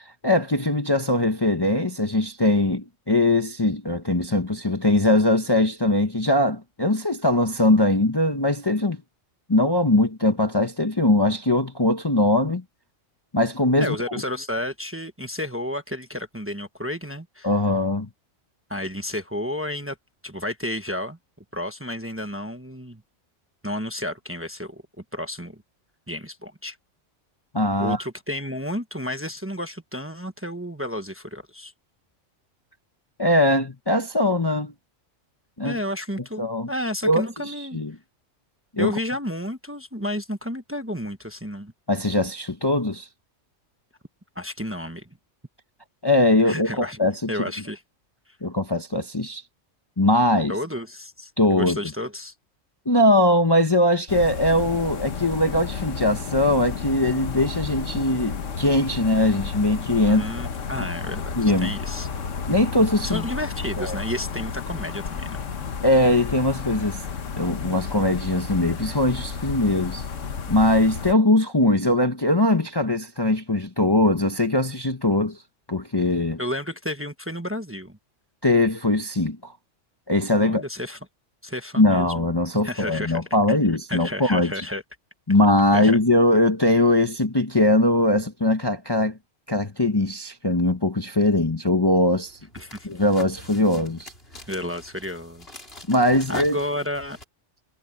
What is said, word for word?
É, porque filme de ação referência, a gente tem esse, eh, tem Missão Impossível, tem zero zero sete também, que já, eu não sei se está lançando ainda, mas teve um, não há muito tempo atrás, teve um, acho que outro com outro nome, mas com o É, o mesmo. zero zero sete encerrou aquele que era com Daniel Craig, né? Aham. Aí ele encerrou, ainda, tipo, vai ter já o próximo, mas ainda não não anunciaram quem vai ser o, o próximo James Bond. Ah, Outro que tem muito, mas esse eu não gosto tanto, é o Velozes e Furiosos. é, é ação, né? É É, eu acho muito. ação. É, só Eu que nunca me. assisti. Eu, Eu vi já muitos, mas nunca me pegou muito assim, não. mas você já assistiu todos? Acho que não, amigo. É, eu, eu Eu acho, confesso eu que acho que eu confesso que eu assisti. Mas todos. Gostou de todos. todos? Não, mas eu acho que é, é o é que o legal de filme de ação é que ele deixa a gente quente, né? A gente meio que entra Hum, ah, é no verdade, filme. tem isso. Nem todos os São filmes. divertidos, né? E esse tem muita comédia também, né? É, e tem umas coisas, umas comedinhas no meio, principalmente os primeiros. Mas tem alguns ruins. Eu lembro que eu não lembro de cabeça também, tipo, de todos. Eu sei que eu assisti todos, porque Eu lembro que teve um que foi no Brasil. teve, foi o cinco. Esse é legal. Olha, você é fã, você é fã Não, mesmo. eu não sou fã, não fala isso, não pode. Mas eu, eu tenho esse pequeno, essa pequena ca- ca- característica minha um pouco diferente. Eu gosto de Velozes e Furiosos. Velozes e Furiosos. Mas é, Agora,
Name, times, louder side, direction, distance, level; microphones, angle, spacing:
voice 1, 0.0-9.0 9.5-12.6 13.3-14.0 17.4-18.1 27.5-28.0 33.2-34.7 35.6-35.8 36.4-36.7 37.0-37.9 38.7-39.0 41.9-43.1 46.0-47.3 48.4-49.4 50.0-50.5 51.4-51.8 52.9-60.2 61.3-61.7 62.5-63.2 63.8-64.0 65.8-67.0 67.4-70.0 70.5-75.4 75.7-76.4 78.4-79.5 80.1-80.6 81.8-84.6 85.3-89.2 89.5-92.4 92.8-94.1 95.9-96.6, left 1 dB, 20° left, 1.0 m, -21 dB
voice 2, 13.8-17.5 18.7-20.0 20.2-21.2 21.5-23.0 23.6-25.6 26.1-26.8 27.8-31.7 35.6-36.4 36.7-37.8 38.8-41.7 44.3-45.1 46.4-47.0 47.3-47.8 50.5-52.3 60.1-62.1 63.0-65.4 76.4-78.0 80.4-81.0 81.4-82.1 82.6-83.6 83.9-84.8 85.7-86.0 92.5-92.9 94.5-95.5 96.3-97.2, left 1 dB, 10° right, 1.1 m, -31 dB
sound 1, 54.1-71.1, left 6 dB, 80° left, 1.5 m, -32 dB
sound 2, 92.2-97.2, left 2 dB, 50° left, 6.0 m, -43 dB
omnidirectional pair, 1.3 m